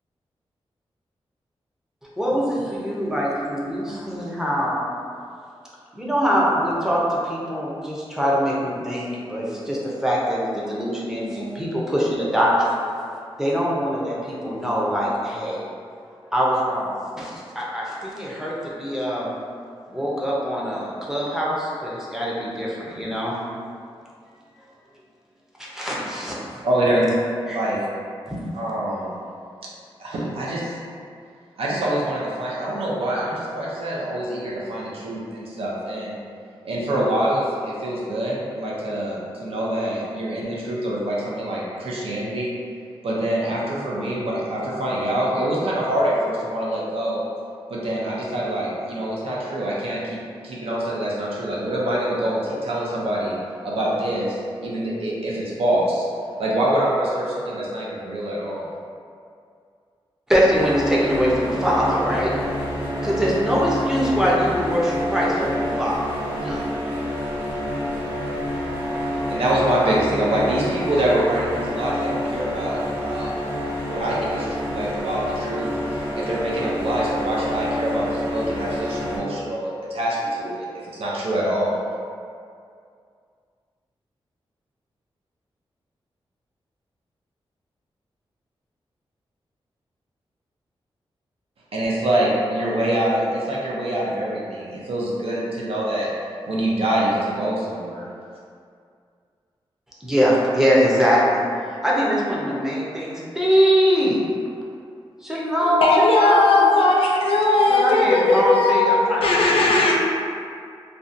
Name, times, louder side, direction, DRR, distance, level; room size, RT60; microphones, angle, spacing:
voice 1, 2.2-4.9 5.9-12.8 13.4-15.7 16.3-19.3 19.9-23.3 25.7-26.4 27.5-27.6 28.3-28.4 60.3-62.3 63.0-66.0 66.3-66.6 100.0-104.2 105.2-106.7 107.7-109.9, equal, 5° right, -6 dB, 0.5 m, -23 dB
voice 2, 26.6-27.1 27.5-27.8 28.5-29.2 30.0-30.7 31.6-36.2 36.6-42.5 43.0-47.2 47.7-53.4 53.6-54.4 54.6-56.0 56.4-58.7 69.3-73.4 73.8-75.7 76.1-80.6 81.0-81.7 91.7-96.1 96.5-98.1, right 1 dB, 80° right, -5 dB, 0.5 m, -25 dB
sound 1, 60.5-79.2, equal, 20° right, 1.0 m, -28 dB
voice 3, 105.8-109.9, left 2 dB, 70° left, -2 dB, 0.4 m, -17 dB
2.6 x 2.1 x 2.5 m, 2.3 s
wide cardioid pair, 95°, 10 cm